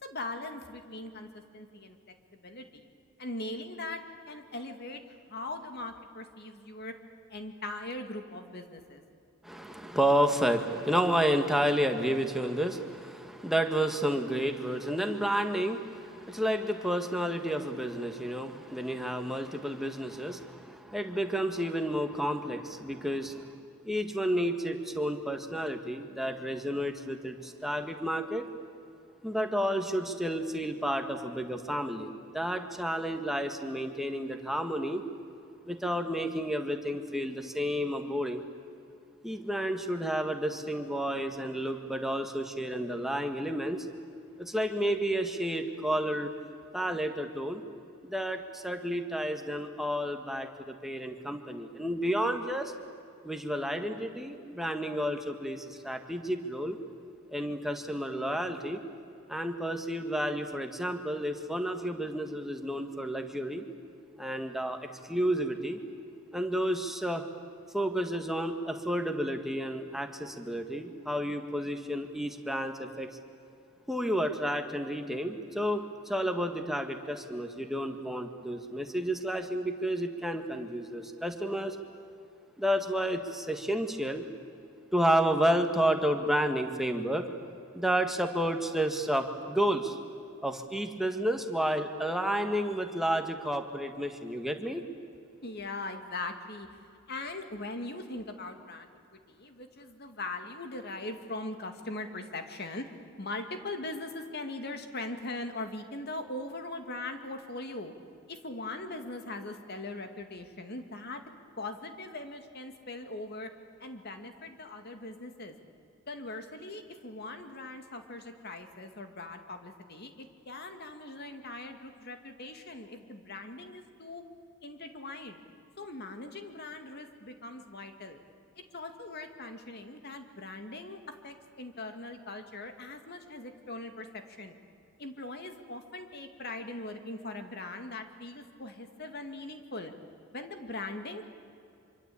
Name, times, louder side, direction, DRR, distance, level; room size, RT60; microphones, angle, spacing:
voice 1, 0.0-1.3 1.5-2.0 2.3-2.9 3.2-4.0 4.3-5.0 5.3-6.9 7.3-9.0 95.4-96.7 97.1-98.9 99.3-102.9 103.2-107.9 108.3-111.2 111.6-113.5 113.8-115.6 116.1-124.2 124.6-125.4 125.8-128.2 128.7-131.0 131.2-134.6 135.0-139.9 140.3-141.2, left 2 dB, 50° left, 6 dB, 2.2 m, -40 dB
voice 2, 9.4-23.5 23.8-28.5 29.2-35.0 35.7-38.4 39.2-43.9 44.4-46.3 46.7-47.6 48.0-52.7 53.2-56.8 57.3-58.8 59.3-63.6 64.2-65.8 66.3-67.2 67.7-73.1 73.9-81.8 82.6-84.2 84.9-87.3 87.7-90.0 90.4-94.8, equal, ahead, 5 dB, 1.7 m, -31 dB
25.5 x 24.5 x 8.7 m, 2.5 s
head